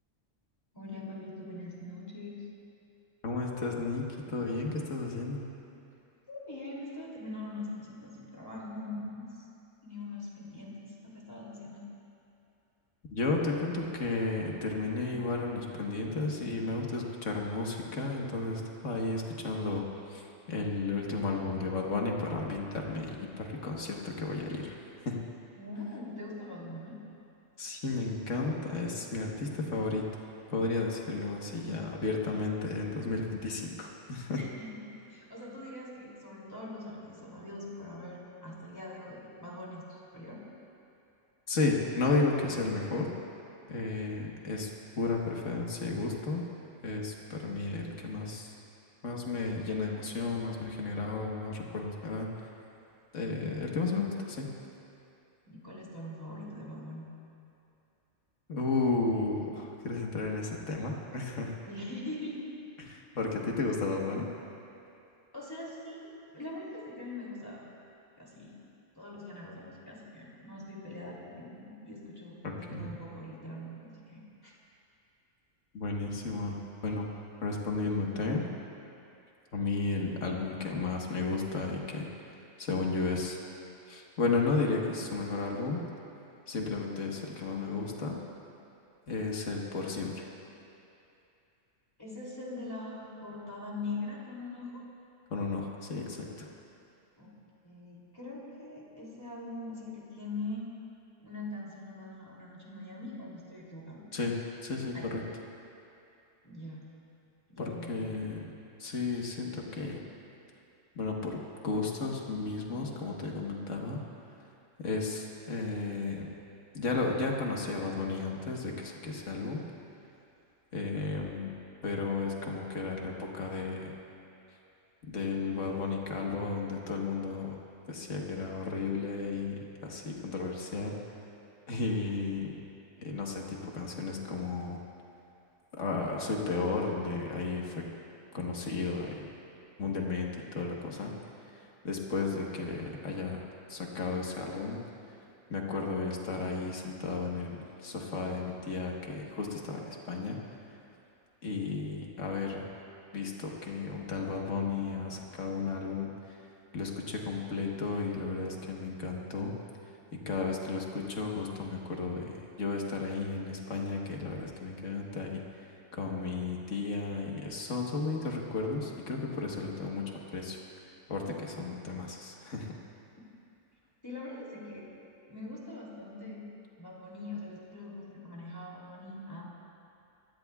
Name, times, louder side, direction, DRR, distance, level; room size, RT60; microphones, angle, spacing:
voice 1, 0.7-2.4 6.3-9.3 9.8-11.8 25.6-27.0 30.9-31.0 34.3-34.8 35.1-40.4 55.4-57.0 61.6-62.4 65.3-67.7 68.2-68.5 69.0-74.5 92.0-94.8 97.2-97.4 97.6-100.7 101.2-104.0 104.9-105.1 106.4-106.8 107.5-108.1 174.0-174.9 175.3-176.4 176.8-179.5, left 2 dB, 15° left, -5 dB, 2.9 m, -42 dB
voice 2, 3.2-5.4 13.1-24.8 25.0-25.2 27.6-30.0 30.5-34.4 41.5-43.1 43.7-44.7 45.0-46.4 46.8-48.5 49.0-52.3 53.1-54.5 58.5-61.5 62.8-64.3 72.4-72.9 75.7-76.6 76.8-77.1 77.4-78.4 79.5-82.1 82.6-83.4 83.9-85.8 86.5-88.2 89.1-90.3 95.3-96.5 104.1-104.4 104.6-105.2 107.6-108.4 108.8-110.0 111.0-114.0 114.8-116.3 116.7-119.6 120.7-121.5 121.8-123.9 125.0-127.5 127.9-131.0 131.7-132.6 133.0-134.8 135.8-137.8 138.3-139.2 139.8-141.1 141.8-143.4 143.7-144.8 145.5-150.4 151.4-152.6 153.1-156.4 156.7-159.5 160.3-165.4 165.9-170.0 170.3-170.6 171.1-172.7, left 3 dB, 80° left, 0 dB, 1.7 m, -33 dB
24.5 x 16.5 x 2.4 m, 2.7 s
omnidirectional pair, 1.3 m